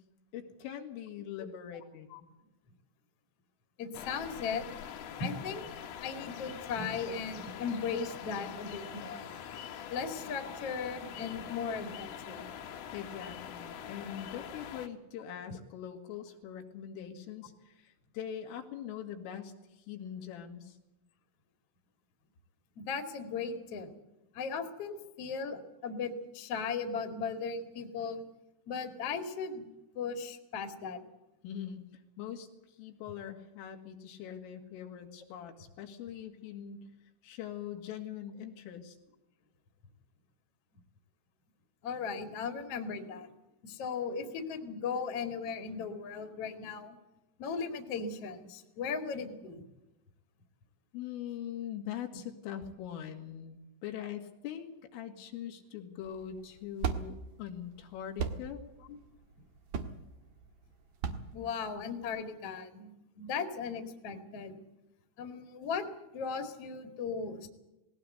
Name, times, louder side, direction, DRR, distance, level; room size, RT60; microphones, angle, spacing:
voice 1, 0.3-2.1 12.9-20.8 31.4-36.9 37.2-39.0 50.9-58.6, left 9 dB, 85° left, 4 dB, 4.8 m, -42 dB
voice 2, 3.8-4.6 5.2-5.6 6.0-9.2 9.9-12.5 22.8-23.9 24.3-28.2 28.7-29.7 29.9-31.0 41.8-43.3 43.6-46.9 47.4-49.6 61.3-62.9 63.2-64.5 65.2-65.8 66.1-67.5, left 5 dB, 40° left, 7 dB, 2.5 m, -37 dB
sound 1, 3.9-14.9, left 8 dB, 70° left, 3.8 m, -44 dB
sound 2, 56.0-62.2, right 6 dB, 75° right, 1.6 m, -38 dB
20.0 x 18.5 x 8.1 m, 0.96 s
omnidirectional pair, 5.7 m